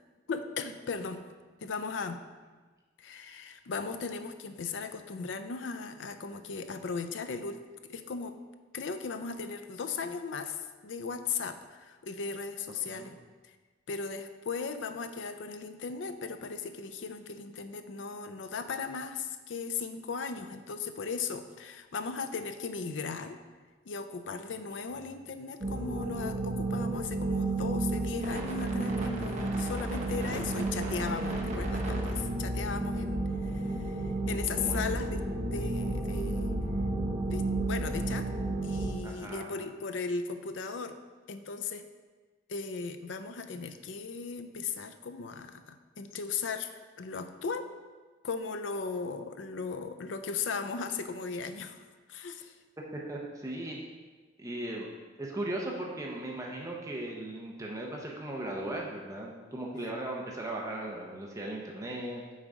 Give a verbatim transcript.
Perdón, y vamos a, vamos, tenemos que empezar a acostumbrarnos a, a como que aprovechar el, ul- es como, creo que vamos a tener dos años más de WhatsApp y de redes sociales, pero después vamos a quedar con el internet, pero parece que dijeron que el internet no, no da para más que cinco años, entonces por eso vamos a tener que migrar y a ocupar de nuevo el internet como lo ocupábamos hace como doce diez años atrás, cuando solamente era eso y chateábamos, ¿te acuerdas? Cuando chateábamos en, en esas salas de, de- de- de- bueno, de chat y eh, Ajá. por, por el computador. Entonces, eh, vamos a tener que empezar como a entre usar lo actual como lo, lo, lo que usábamos hace como diez años. Sí, y es curioso porque me imagino que el internet va a ser como gradual, ¿verdad? Como que le van a empezar a bajar a la velocidad del internet.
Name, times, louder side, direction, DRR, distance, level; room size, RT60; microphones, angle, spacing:
voice 1, 0.3-1.2 1.6-2.2 3.0-8.4 8.7-13.2 13.9-23.4 23.9-36.5 37.2-38.3 38.6-41.0 41.3-41.8 42.5-46.7 47.0-47.7 48.2-52.6, left 5 dB, 75° left, 9 dB, 0.5 m, -37 dB
sound 1, 25.6-38.9, right 2 dB, 40° right, 1.1 m, -32 dB
voice 2, 34.6-35.0 39.0-39.7 52.9-53.8 54.4-54.9 55.2-62.2, right 1 dB, 20° right, -2 dB, 0.8 m, -37 dB
7.3 x 4.0 x 4.8 m, 1.3 s
head